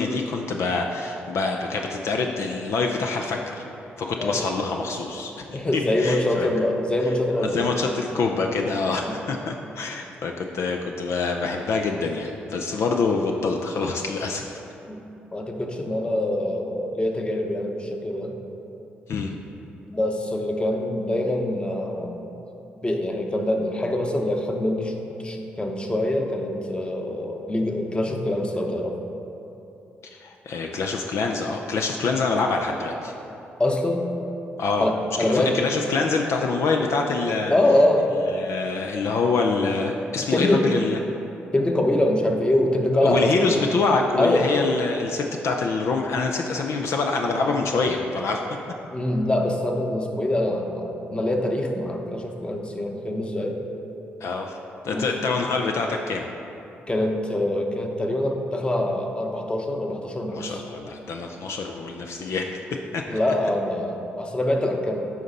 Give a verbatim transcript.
دي كنت ب... ب... كانت بتتعرض اللايف بتاعها الفجر، فكنت بسهر لها مخصوص زي ماتشات زي ماتشات زي ماتشات الكوبا كده اه فكنت كنت ب- بحبها جدا يعني، بس برضه بطلت خلاص للاسف. ما اعتقدش ان انا ليا تجارب يعني بالشكل ده، امم بس اللي كان دايما آه، بي- يعني كان دايما الحاجه مثلا اللي خد مني ش- ش- كانت شويه كانت ليج كلاش اوف كلانس لو تعرفها كلاش اوف كلانز، اه كلاش اوف كلانز انا بلعبها لحد دلوقتي. اصلا. انا اه مش انا بقى كلاش اوف كلانز بتاعت الموبايل بتاعت ال... اه اه ال... اللي هو ال... اسمه ايه الراجل تبني ال... تبني قبيله ومش عارف ايه وتبني قلعه. والهيروز بتوعك، واللي ايوه. هي ال- الست بتاعت الروم، انا نسيت اساميهم بس انا أنا بلعبها من شويه بلعبها. مم، لا بس انا اسمه ايه ده، انا انا ليا تاريخ مع كلاش اوف كلانس يعني، فاهم ازاي؟ اه الت- التاون هول بتاعتك كام؟ كانت آه، كانت تقريبا داخله اربعتاشر اربعتاشر ما شاء ونص. الله، لا ده انا اتناشر والنفسيات لا انا اصل انا بعت الاكونت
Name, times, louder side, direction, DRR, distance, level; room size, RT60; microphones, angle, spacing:
voice 1, 0.0-3.6 4.0-6.5 7.4-14.6 19.1-19.4 30.1-33.1 34.6-34.9 35.2-37.5 38.3-41.0 43.0-48.4 54.2-54.6 54.8-56.3 60.3-63.0, left 4 dB, 65° left, 2 dB, 0.5 m, -25 dB
voice 2, 4.2-4.5 5.5-7.8 9.1-9.2 14.9-15.0 15.3-18.3 19.9-22.2 22.8-24.9 25.2-29.0 33.6-34.1 34.8-35.6 37.5-38.1 40.3-40.6 41.5-43.6 44.2-44.6 48.9-53.6 54.9-55.1 56.9-60.6 63.1-65.1, left 1 dB, 20° left, 3 dB, 1.0 m, -24 dB
11.0 x 4.0 x 4.1 m, 2.9 s
hypercardioid pair, 45°, 5 cm